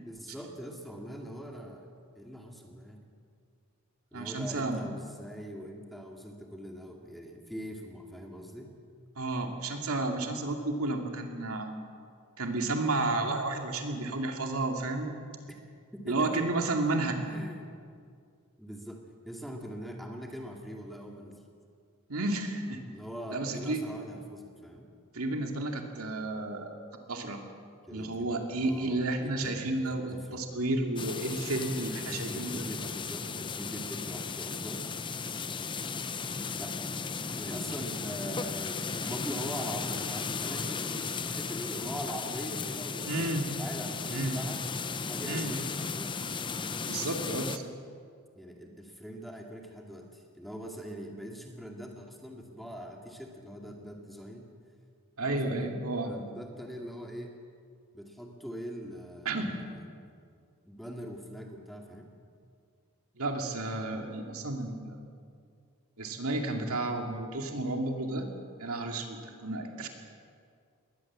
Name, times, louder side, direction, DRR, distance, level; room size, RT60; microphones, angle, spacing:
voice 1, 0.0-1.9 2.2-3.0 4.1-8.7 15.5-15.6 15.9-16.5 17.2-17.7 18.6-21.4 22.9-24.9 27.9-30.4 32.1-34.9 36.5-36.9 37.4-44.6 45.1-46.2 48.3-54.5 55.2-57.4 57.9-59.9 60.6-62.1, equal, ahead, 1 dB, 2.2 m, -42 dB
voice 2, 4.1-4.8 9.2-11.8 12.4-15.1 16.1-17.3 22.1-22.8 23.3-23.8 25.1-26.7 27.1-27.4 27.9-32.6 43.1-43.5 44.1-44.4 45.3-45.5 46.9-47.7 55.2-56.1 59.2-59.6 63.2-65.0 66.0-68.3 68.6-69.9, right 2 dB, 75° right, 3 dB, 2.4 m, -32 dB
sound 1, 31.0-47.6, left 5 dB, 20° left, 0.7 m, -36 dB
21.5 x 18.5 x 7.5 m, 2.2 s
head